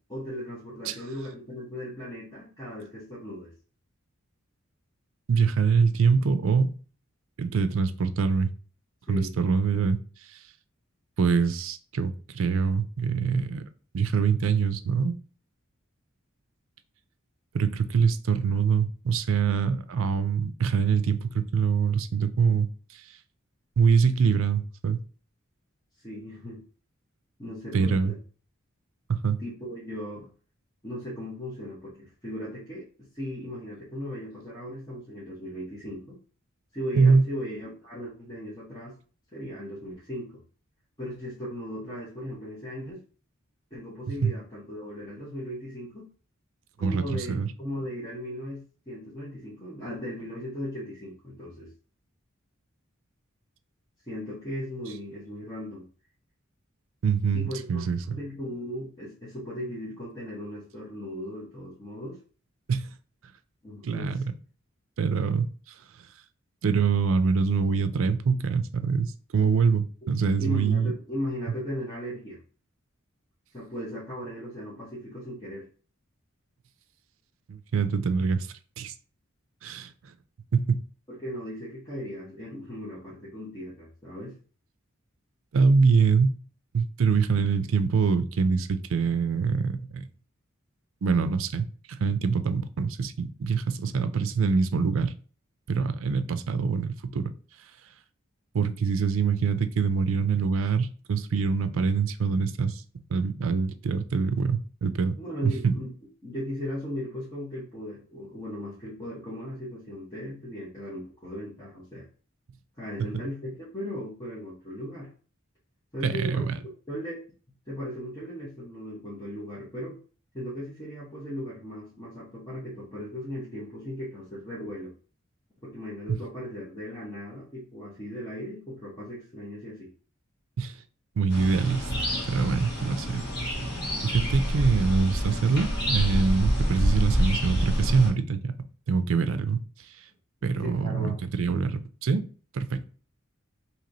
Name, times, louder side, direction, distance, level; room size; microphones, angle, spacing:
voice 1, 0.1-3.5 9.1-9.3 26.0-26.6 27.4-28.1 29.4-30.3 30.8-36.2 36.7-39.0 39.3-40.4 41.0-43.0 43.7-46.1 46.8-51.7 54.0-55.9 57.3-57.8 58.1-62.2 63.6-64.2 70.2-72.4 73.5-75.7 81.1-84.4 105.2-105.9 106.2-112.1 112.8-115.1 115.9-116.4 116.9-117.2 117.7-120.0 120.3-124.9 125.6-129.9 140.6-141.2, equal, 20° left, 1.1 m, -37 dB
voice 2, 5.3-6.7 7.4-8.5 9.1-10.0 10.3-10.4 11.2-13.6 13.9-15.1 17.5-23.0 23.8-25.0 27.7-28.1 29.1-29.4 36.9-37.3 44.2-44.3 46.8-47.5 57.0-58.2 62.7-62.9 63.8-64.2 65.0-65.5 66.6-69.1 69.3-70.9 77.5-78.5 78.8-78.9 79.6-79.9 80.5-80.8 85.5-86.3 86.7-90.1 91.0-95.1 95.7-97.3 98.5-102.8 103.1-105.1 105.4-105.8 116.0-116.5 126.1-126.2 130.6-130.8 131.2-131.9 132.3-133.3 134.0-138.6 138.9-139.6 140.4-142.2 142.5-142.8, right 5 dB, 70° right, 0.4 m, -24 dB
sound 1, 131.3-138.1, equal, 50° left, 1.3 m, -27 dB
3.1 x 2.9 x 3.9 m
head